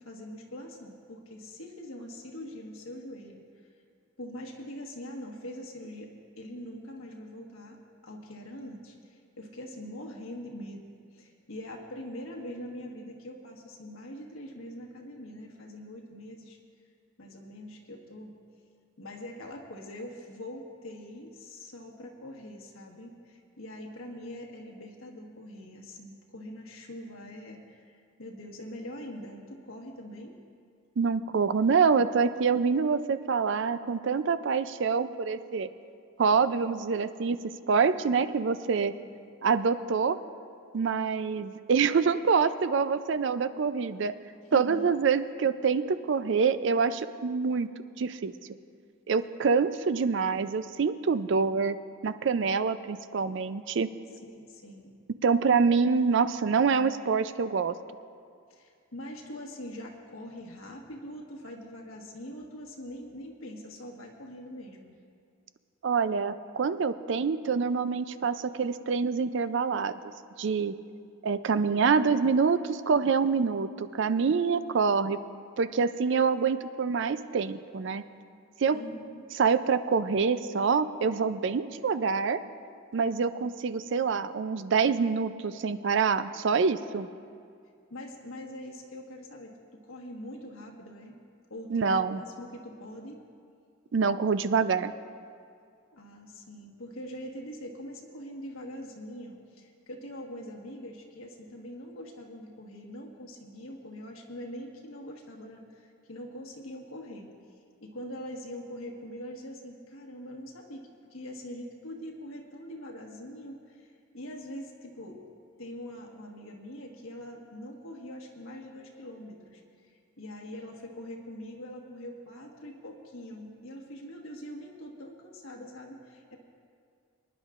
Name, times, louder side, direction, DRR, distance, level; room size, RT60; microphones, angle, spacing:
voice 1, 0.0-3.4 4.2-6.1 6.4-7.8 8.0-10.8 11.1-16.6 17.2-18.3 19.0-30.4 38.9-39.1 44.4-44.9 54.2-55.0 58.5-65.0 78.7-79.2 87.9-91.1 91.5-93.2 95.9-107.3 107.8-115.2 115.6-126.4, left 1 dB, 80° left, 1 dB, 1.4 m, -43 dB
voice 2, 31.0-35.7 36.2-37.4 37.7-38.9 39.4-40.2 40.7-44.1 44.5-47.7 48.0-48.3 49.1-51.8 52.0-53.9 55.2-57.7 65.8-69.9 70.4-70.7 71.2-75.2 75.6-78.0 78.6-78.8 79.4-82.4 82.9-87.1 91.7-92.2 93.9-94.9, right 5 dB, 60° right, 12 dB, 0.4 m, -26 dB
25.0 x 10.5 x 2.5 m, 2.3 s
head